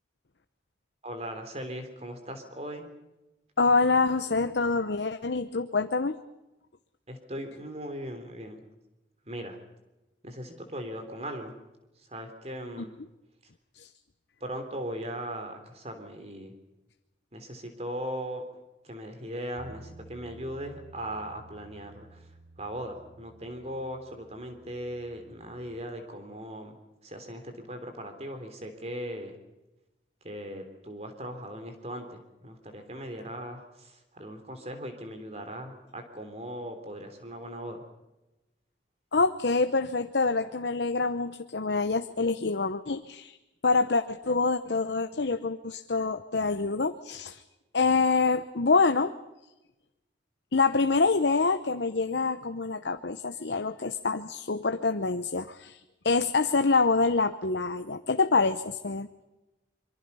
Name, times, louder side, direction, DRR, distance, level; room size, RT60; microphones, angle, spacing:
voice 1, 1.0-2.9 7.1-8.6 9.3-9.6 10.2-11.5 12.1-12.9 14.4-16.5 17.3-18.4 18.8-22.3 22.6-26.7 27.0-29.3 30.2-37.8, equal, 35° right, 6 dB, 3.4 m, -39 dB
voice 2, 3.6-6.2 13.7-13.9 39.1-43.4 43.6-47.4 47.7-49.1 50.5-59.1, left 4 dB, 65° left, 9 dB, 0.8 m, -26 dB
Bass guitar, 19.6-25.8, right 2 dB, 80° right, 4.7 m, -53 dB
25.5 x 23.5 x 5.5 m, 1.0 s
head